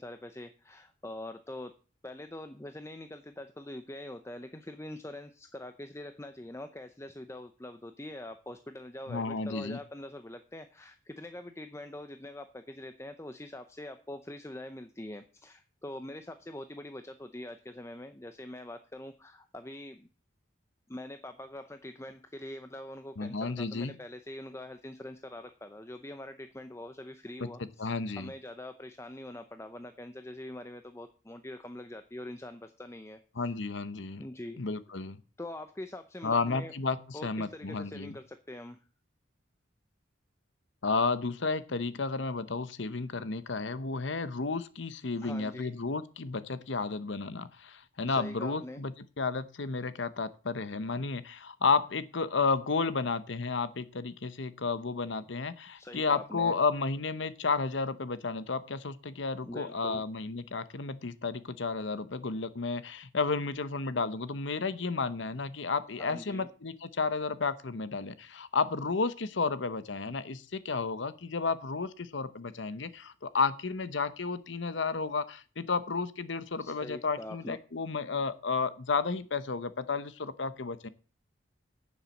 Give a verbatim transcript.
सारे पैसे और तो पहले तो वैसे नहीं निकलते थे, आजकल तो यूपीआई होता है, लेकिन फिर भी इंश्योरेंस करा के इसलिए रखना चाहिए ना, वो कैशलेस सुविधा उपलब्ध होती है। आप हॉस्पिटल में जाओ, एडमिट हाँ, करो, जी, जी। हज़ार पंद्रह सौ रुपए लगते हैं। कितने का भी ट्रीटमेंट हो, जितने का आप पैकेज लेते हैं, तो उसी हिसाब से आपको फ्री सुविधाएँ मिलती हैं। तो मेरे हिसाब से बहुत ही बड़ी बचत होती है आज के समय में। जैसे मैं बात करूँ, अभी मैंने पापा का अपना ट्रीटमेंट के लिए मतलब उनको हाँ, हाँ। कैंसर था, जी, तो मैंने जी। पहले से ही उनका हेल्थ इंश्योरेंस करा रखा था। जो भी हमारा ट्रीटमेंट हुआ, वो सभी फ्री हुआ। अच्छा, अच्छा। हाँ जी। हमें ज़्यादा परेशान नहीं होना पड़ा, वरना कैंसर जैसी बीमारी में तो बहुत मोटी रकम लग जाती है और इंसान बचता नहीं है। हाँ जी, हाँ जी। जी। बिल्कुल। तो आपके हिसाब से मतलब हाँ, मैं हमें आपकी बात से और किस सहमत हूँ। तरीके हाँ से सेविंग जी। कर सकते हैं हम? अ, दूसरा एक तरीका अगर मैं बताऊँ सेविंग करने का है, वो है रोज़ की सेविंग हाँ या फिर जी। रोज़ की बचत की आदत बनाना, है ना? सही ब कहा रोज़ आपने। की बचत की आदत से मेरा क्या तात्पर्य है, मानिए आप एक अ, गोल बनाते हैं, आप एक तरीके से एक वो बनाते हैं सही कि कहा आपको आपने। अ, महीने में चार हज़ार रुपए बचाने हैं। तो आप क्या सोचते हैं कि यार रुको बिल्कुल। अ, महीने के आखिर में तीस तारीख को चार हज़ार रुपए गुल्लक में या फिर म्यूचुअल फंड में डाल दूँगा। तो मेरा ये मानना है ना कि आप हाँ ऐसे मत जी। करिए कि चार हज़ार रुपए आखिर में डालें। आप रोज़ के सौ रुपए बचाएँ, है ना? इससे क्या होगा कि जब आप रोज़ के सौ रुपए बचाएँगे, तो आखिर में जाके वो तीन हज़ार होगा। नहीं तो आप रोज़ के डेढ़ सौ रुपए बचाए, सही तो कहा आखिर में आपने। जाके वो म अ अ, ज़्यादा ही पैसे हो गए, पैंतालीस सौ रुपए आपके बचे।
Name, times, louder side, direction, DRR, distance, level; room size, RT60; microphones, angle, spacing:
voice 1, 0.0-1.7 2.0-20.1 20.9-33.2 34.2-34.6 35.4-36.7 37.1-38.8 45.2-45.7 48.1-48.8 55.7-56.5 59.4-60.0 66.0-66.5 76.6-77.6, left 1 dB, 15° left, 9 dB, 0.6 m, -44 dB
voice 2, 9.1-9.8 23.2-24.0 27.4-28.3 33.4-34.2 34.6-35.2 36.2-38.1 40.8-80.9, left 4 dB, 70° left, 15 dB, 0.8 m, -32 dB
10.5 x 7.4 x 7.1 m, 0.37 s
head